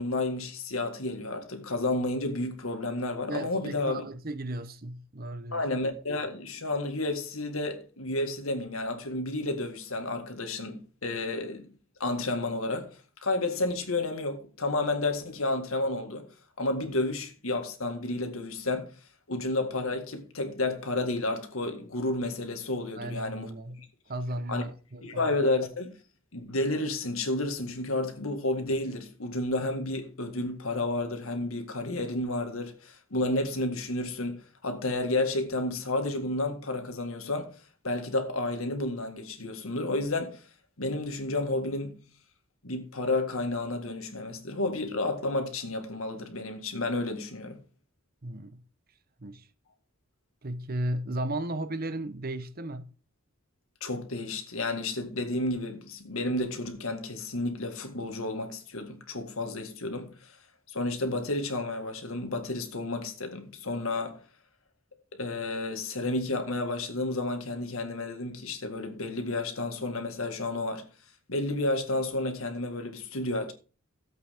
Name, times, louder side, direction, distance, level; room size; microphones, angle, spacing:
voice 1, 0.0-4.0 5.5-11.7 12.0-16.3 16.6-19.0 19.3-23.5 24.5-24.6 25.0-25.9 26.3-37.6 37.8-40.4 40.8-42.0 42.6-47.6 53.8-60.3 60.7-64.2 65.1-70.9 71.3-73.5, left 2 dB, 85° left, 1.9 m, -31 dB
voice 2, 3.3-5.6 23.0-23.8 24.1-25.3 48.2-48.6 49.2-49.5 50.4-52.9, right 1 dB, 45° right, 0.9 m, -35 dB
15.0 x 8.0 x 3.7 m
head